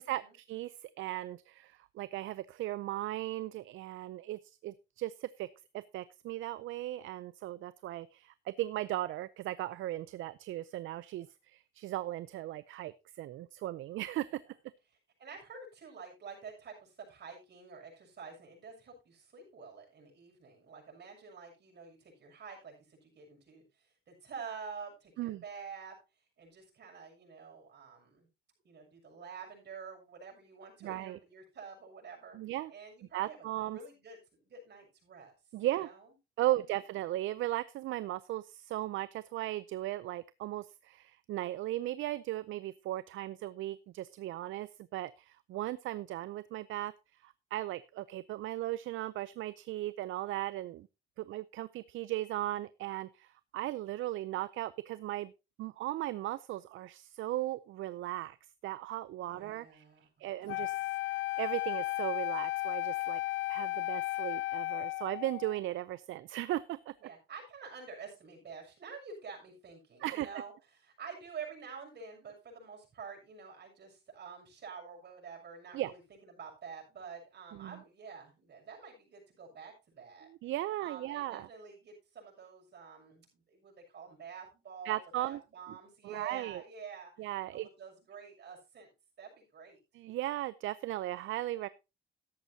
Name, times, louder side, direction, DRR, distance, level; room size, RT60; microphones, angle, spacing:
voice 1, 0.1-5.5 5.7-14.4 25.2-25.4 30.8-31.2 32.3-32.7 33.1-33.8 35.5-35.9 36.4-46.9 47.2-50.9 51.2-55.3 55.6-58.4 58.6-59.8 60.2-60.8 61.1-63.2 63.5-66.9 70.0-70.3 75.7-75.9 77.5-77.8 80.2-81.5 84.8-85.4 86.0-86.6 87.2-87.7 89.9-91.7, right 15 dB, 80° right, 17 dB, 0.5 m, -37 dB
voice 2, 15.2-26.0 26.4-28.3 28.6-32.4 32.7-35.4 35.7-36.1 59.2-60.7 67.0-80.3 80.8-87.1 87.5-88.9 89.2-89.8, right 5 dB, 60° right, 0 dB, 6.9 m, -48 dB
Wind instrument woodwind instrument, 60.5-65.6, left 18 dB, 80° left, 0.5 m, -34 dB
13.5 x 11.0 x 2.8 m, 0.27 s
cardioid pair, 90°, 20 cm